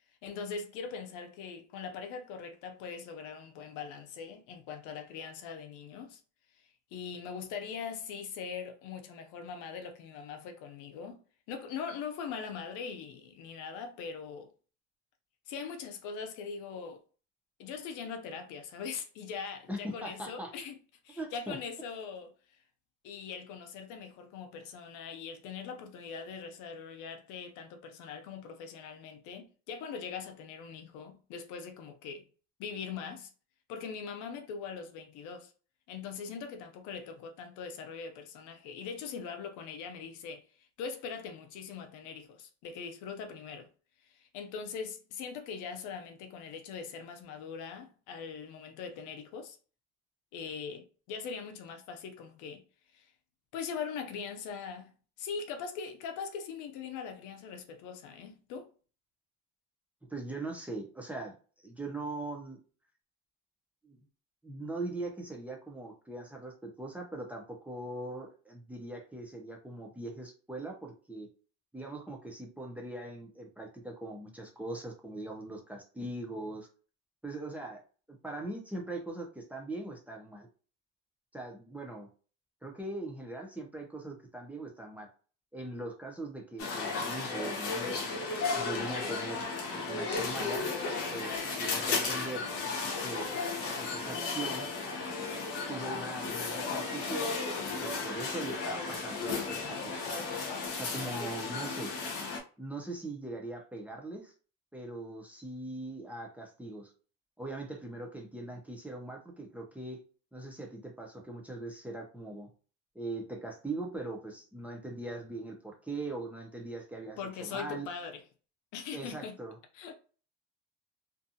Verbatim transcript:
Entonces, quiero pensar que con la pareja correcta puedes lograr un buen balance en cuanto a la crianza de niños. Y me gustaría sí ser mucho mejor mamá de lo que mi mamá fue conmigo. No, no, no fue mala madre y, ni nada, pero sí hay muchas cosas que digo, yo estoy yendo a terapia, ¿sabes? Y ya, ya con eso, ya con eso y el conocerte mejor como persona y el tener la oportunidad de desarrollarte tanto personal como profesionalmente, ya cuando llegas a tener un hijo, después de como que vivir más, porque mi mamá me tuvo a los veintidós, entonces siento que tampoco le tocó tanto desarrollo de personaje. Y de hecho, si lo hablo con ella, me dice, tú espérate muchísimo a tener hijos, de que disfruta primero. Entonces, siento que ya solamente con el hecho de ser más madura al momento de tener hijos, eh, ya sería mucho más fácil como que pues llevar una crianza. Sí, capaz que, capaz que sí me inclino a la crianza respetuosa, ¿eh? ¿Tú? Pues yo no sé, o sea, yo no, no diría que sería como crianza respetuosa, pero tampoco diría que sería como vieja escuela, porque digamos como que sí pondría en, en práctica como muchas cosas, como digamos los castigos. Pues, o sea, para mí siempre hay cosas que están bien o están mal. O sea, bueno, creo que en general siempre hay cosas que están bien o están mal. En los casos de que si mi hijo no lleguen a tener una acción mala, pues tienen que entender que esa acción tuvo una, una razón futura y que por eso le estaba pasando a la persona. O sea, como, no sé, no sé si llegaría a pegarles, pero sí a castigos. Obviamente primero que entiendan que hicieron mal, porque creo que, no sé si a ti te pasó que muchas veces era como, eh, te castigo, pero pues no entendías bien el por qué o no entendías que habías Porque hecho soy tu mal. padre. Exacto.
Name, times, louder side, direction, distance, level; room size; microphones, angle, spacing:
voice 1, 0.2-6.2 6.5-11.2 11.5-14.5 15.5-17.0 17.6-20.8 21.0-22.3 23.0-32.2 32.6-33.3 33.7-35.5 35.9-43.7 44.0-49.6 50.3-52.6 52.9-53.1 53.5-58.7 117.2-118.2 118.7-119.4 119.7-119.9, left 6 dB, 70° left, 0.6 m, -41 dB
voice 2, 19.7-20.5 21.2-21.6 60.1-62.6 63.8-64.1 64.4-71.3 71.7-76.7 77.2-77.8 78.2-80.5 81.3-82.1 82.6-85.1 85.5-88.1 88.5-89.5 89.7-90.7 91.1-92.5 93.0-93.3 93.8-94.7 95.7-97.3 97.7-100.0 100.7-101.9 102.6-104.3 104.7-106.9 107.4-110.0 110.3-112.5 112.9-117.9 118.9-119.5, right 2 dB, 5° right, 0.6 m, -41 dB
sound 1, 86.6-102.4, left 4 dB, 45° left, 0.9 m, -34 dB
2.6 x 2.3 x 2.6 m
cardioid pair, 130°, 32 cm